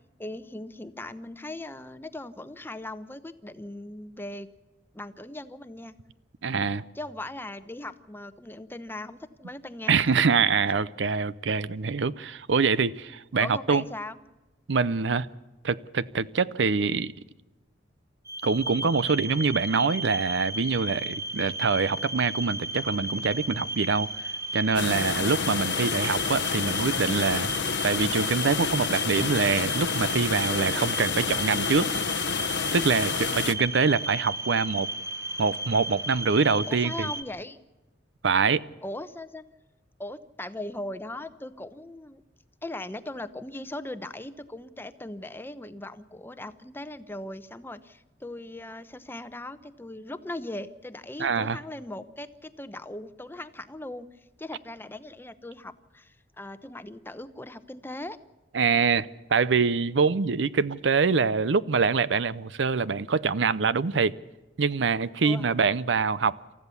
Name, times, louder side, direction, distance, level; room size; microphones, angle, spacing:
voice 1, 0.2-4.5 4.9-5.9 6.9-10.0 13.4-14.2 33.3-33.7 36.7-37.6 38.8-39.4 40.0-42.2 42.6-54.1 54.4-58.2 65.2-65.5, left 1 dB, 10° left, 0.8 m, -39 dB
voice 2, 6.4-6.8 9.9-13.8 14.7-15.3 15.6-17.1 18.4-27.5 27.8-31.9 32.7-34.9 35.4-37.1 38.2-38.6 51.2-51.6 58.5-64.1 64.6-66.4, right 5 dB, 70° right, 0.6 m, -25 dB
sound 1, 18.3-37.2, right 1 dB, 15° right, 1.2 m, -34 dB
sound 2, 24.8-33.5, left 6 dB, 70° left, 0.8 m, -29 dB
27.5 x 14.5 x 7.0 m
head